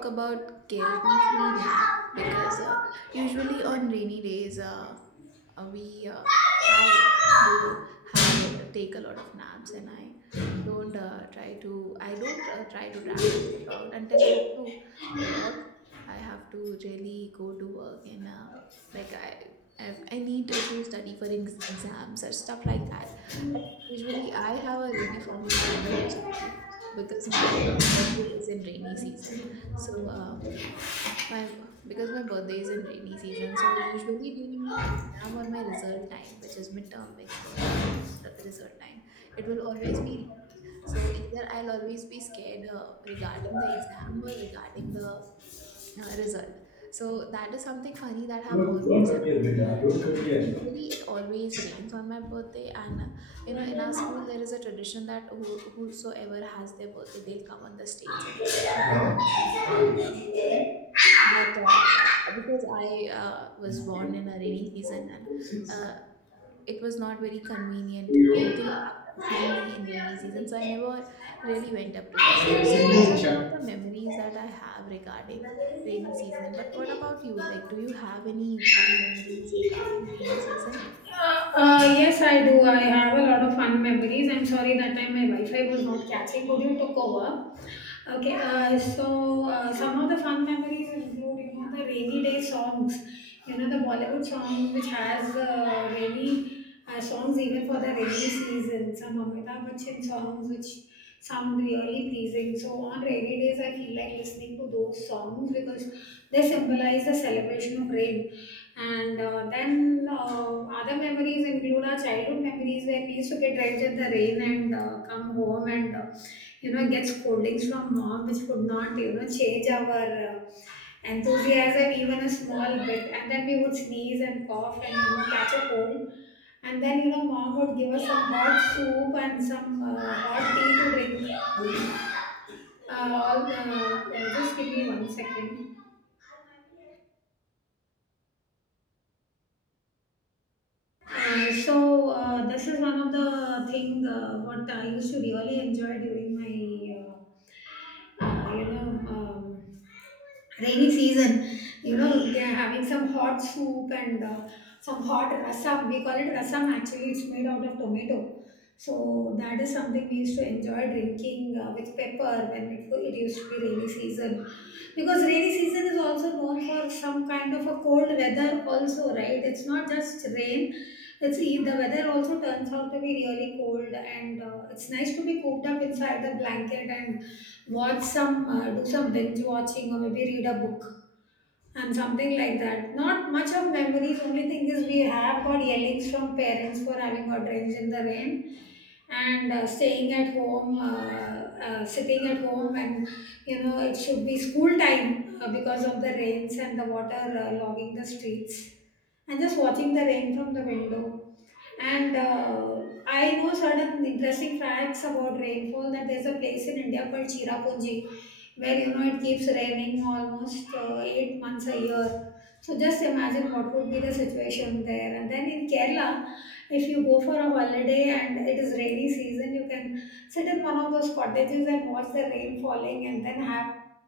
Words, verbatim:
About carefree cleaning because uh, usually on rainy days uh, uh, we uh, I do have take a lot of naps, and I don't uh, try to I don't uh, try to drag myself out until I have to work. I have to really go to work, and uh, like I I I need to study for ex- exams or stuff like that. Usually, I have a uniform which I wear to school because my birthday is in rainy season. So, uh, my because my birthday is in rainy season, so usually during my exam or my result time, which is midterm, like uh, the result time, it will always be rainy. So either I'll always be scared uh, regarding the exam or regarding the uh, result. So that is something funny that have always happened to me. Usually it always rains on my birthday, and uh, you know, in our school there is a tradition that who, whosoever has their birthday, they'll come on the stage and they'll perform the event. But uh, because I uh, was born in a rainy season, and uh, it was not very convenient for you to have see me in rainy season, so I never really went up to the stage. So these are some of the memories that I have regarding rainy season. But what about you? Like, do you have any fun memories regarding rainy season? Uh, yes, I do. I have a lot of fun memories. I'm sorry that time my Wi-Fi was not catching. Could you took over? Okay. Uh, so uh, some of the fun memories include, you know, the rainy day songs. You know, the Bollywood songs which has uh, rainy uh, songs even for the rainy season. Some Amitabh Bachchan songs which sound really pleasing. So on rainy days, I feel like listening to those songs because they symbolize the celebration of rain. And uh, then uh, other memories include our childhood memories where we used to get drenched in the rain and uh, come home and uh, you know get scoldings from mom, which could not you know change our uh, enthusiasm even a small bit. And then we would sneeze and cough and you know catch a cold. And then you know mom would give us some hot soup and some uh, hot tea to drink. Uh, all uh, uh, just give me one second. Uh, so uh, this is one of the thing uh, what I used to really enjoy during my uh, uh, you know um, rainy season. You know, they're having some hot soup and uh, some hot rasam. We call it rasam. Actually, it's made out of tomato. So that is something we used to enjoy drinking uh, with pepper when it, wa- it used to be rainy season. Because rainy season is also known for some kind of a cold weather also, right? It's not just rain. It's e- the weather also turns out to be really cold, and uh, it's nice to be cooped up inside the blanket and watch some uh, do some binge watching or maybe read a book and something like that. Not much of memories. Only thing is we have got yellings from parents for having got drenched in the rain and uh, staying at home, uh, uh, sitting at home, and you know it should be school time uh, because of the rains and the water uh, logging the streets, and just watching the rain from the window. And uh, I know certain interesting facts about rainfall that there's a place in India called Chirapunji where you know it keeps raining almost uh, eight months a year. So just imagine what would be the situation there. And then in Kerala, if you go for a holiday and it is rainy season, you can sit in one of those cottages and watch the rain falling and then have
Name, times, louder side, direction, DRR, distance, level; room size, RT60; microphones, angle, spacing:
voice 1, 0.0-1.9 2.1-5.0 5.6-6.3 6.7-7.0 7.4-7.7 8.1-10.1 10.6-15.6 16.1-18.6 18.9-23.5 23.9-26.1 26.4-26.5 26.9-30.4 31.3-37.7 38.2-40.2 40.6-45.2 46.0-48.9 50.0-58.4 58.7-59.0 59.4-60.2 60.5-60.7 61.3-66.0 66.7-68.2 68.6-80.8, right 4 dB, 75° right, 8 dB, 0.4 m, -36 dB
voice 2, 0.8-3.7 6.2-7.8 8.1-8.5 9.8-9.9 10.3-10.7 12.2-12.5 13.0-13.8 14.1-14.4 15.0-15.5 15.9-16.1 18.5-18.6 18.9-19.0 20.5-20.7 21.6-21.7 23.3-23.7 24.1-24.2 24.9-27.0 27.3-28.1 28.8-31.3 33.3-34.0 34.7-35.8 36.5-36.6 37.3-38.2 39.8-40.0 40.5-41.1 43.1-44.2 44.8-44.9 45.6-46.1 48.5-50.6 51.5-51.6 52.9-53.0 53.4-54.3 57.3-57.4 58.1-60.7 60.9-62.3 63.6-64.1 64.8-65.8 66.4-66.5 67.5-67.6 68.1-68.9 69.2-70.7 71.2-71.5 72.1-73.4 74.1-74.3 75.3-77.0 77.4-77.5 78.6-96.6 96.9-126.0 126.6-135.6 136.2-136.4 136.7-136.9 141.1-147.2 147.5-158.2 158.8-180.9 181.7-198.7 199.3-201.1 201.6-212.2 212.7-223.6, left 2 dB, 85° left, 3 dB, 0.7 m, -27 dB
3.7 x 2.0 x 4.3 m, 0.77 s
head